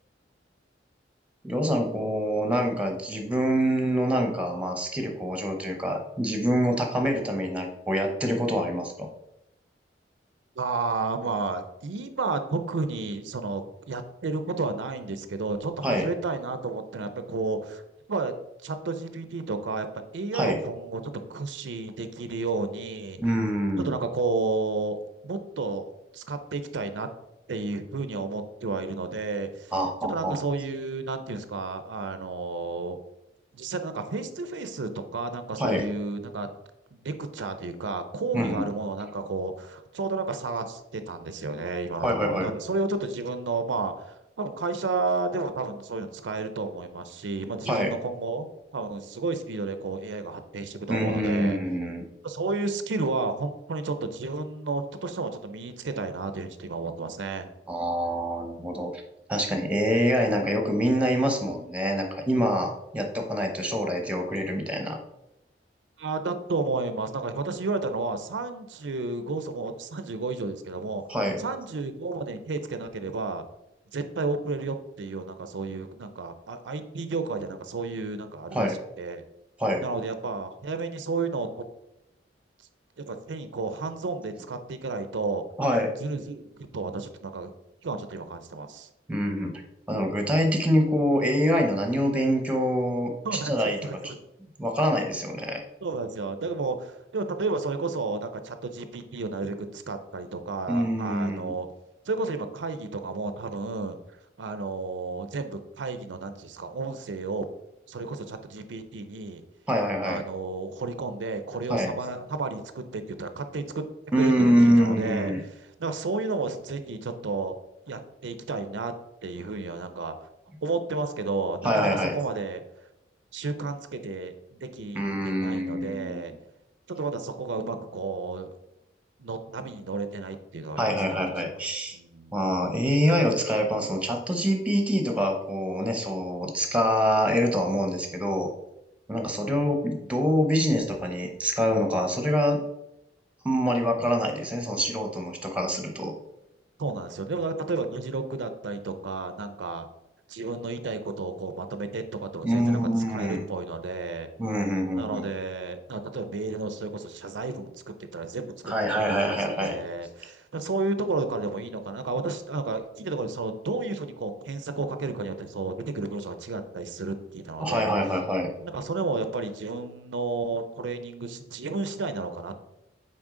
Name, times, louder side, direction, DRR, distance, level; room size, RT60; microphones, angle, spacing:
voice 1, 1.4-9.1 15.8-16.1 20.3-20.6 23.2-23.9 29.7-30.4 35.6-35.8 38.3-38.7 42.0-42.5 47.7-47.9 50.9-52.1 57.7-59.0 59.3-65.0 71.1-71.4 78.5-78.7 79.6-79.8 85.6-85.9 89.1-89.6 89.9-93.8 94.0-94.1 94.6-95.6 100.7-101.5 109.7-110.2 111.7-111.9 114.1-115.4 121.6-122.1 124.9-126.3 130.8-132.0 132.3-138.5 139.1-142.6 143.4-146.1 152.4-153.4 154.4-155.3 158.6-159.8 167.6-168.5, equal, 5° right, 4 dB, 0.8 m, -25 dB
voice 2, 10.6-17.8 18.1-18.3 18.6-19.9 20.1-21.0 21.3-23.2 23.8-25.0 25.2-25.9 26.1-27.1 27.5-29.7 30.1-33.0 33.5-36.5 37.0-48.5 48.7-51.6 52.2-57.5 66.0-71.0 71.4-73.4 73.9-79.2 79.8-81.7 83.0-85.4 86.0-87.5 87.8-88.9 93.2-94.2 95.8-101.7 102.1-104.0 104.4-107.5 107.9-109.4 110.0-113.8 114.2-115.3 115.8-117.5 117.9-118.9 119.2-120.2 120.6-122.6 123.3-124.3 124.6-126.3 126.9-128.5 129.2-131.5 131.9-132.4 139.3-139.5 146.8-149.9 150.3-152.8 153.1-154.3 154.9-157.7 158.1-158.7 159.1-167.9 168.6-172.6, right 3 dB, 85° right, 9 dB, 0.5 m, -32 dB
6.1 x 4.4 x 3.7 m, 0.88 s
head